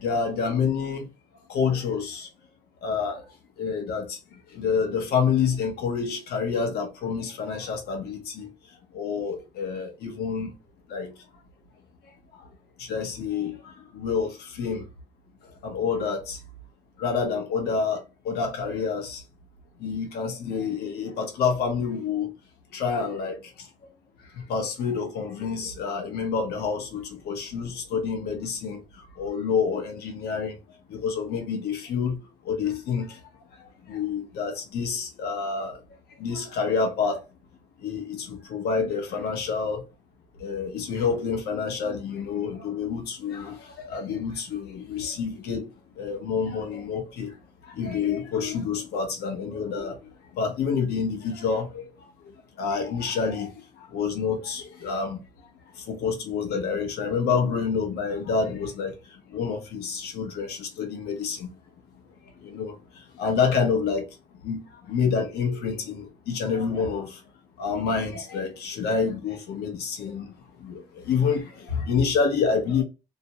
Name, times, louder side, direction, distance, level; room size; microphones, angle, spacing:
voice 1, 0.0-1.1 1.5-2.3 2.8-3.2 3.6-4.2 4.5-8.5 8.9-10.5 10.9-11.1 12.8-14.8 15.6-16.4 17.0-19.2 19.8-22.3 22.7-23.4 24.5-28.8 29.2-30.6 30.9-32.2 32.5-33.1 33.9-35.8 36.2-37.2 37.8-39.8 40.4-45.7 46.0-47.3 47.6-49.9 50.3-51.9 52.6-53.5 53.9-55.2 55.9-58.9 59.3-61.5 62.4-62.7 63.2-64.1 64.4-64.6 64.9-67.2 67.6-70.3 70.6-72.8, left 5 dB, 70° left, 0.9 m, -28 dB
2.5 x 2.1 x 2.8 m
cardioid pair, 110°, 17 cm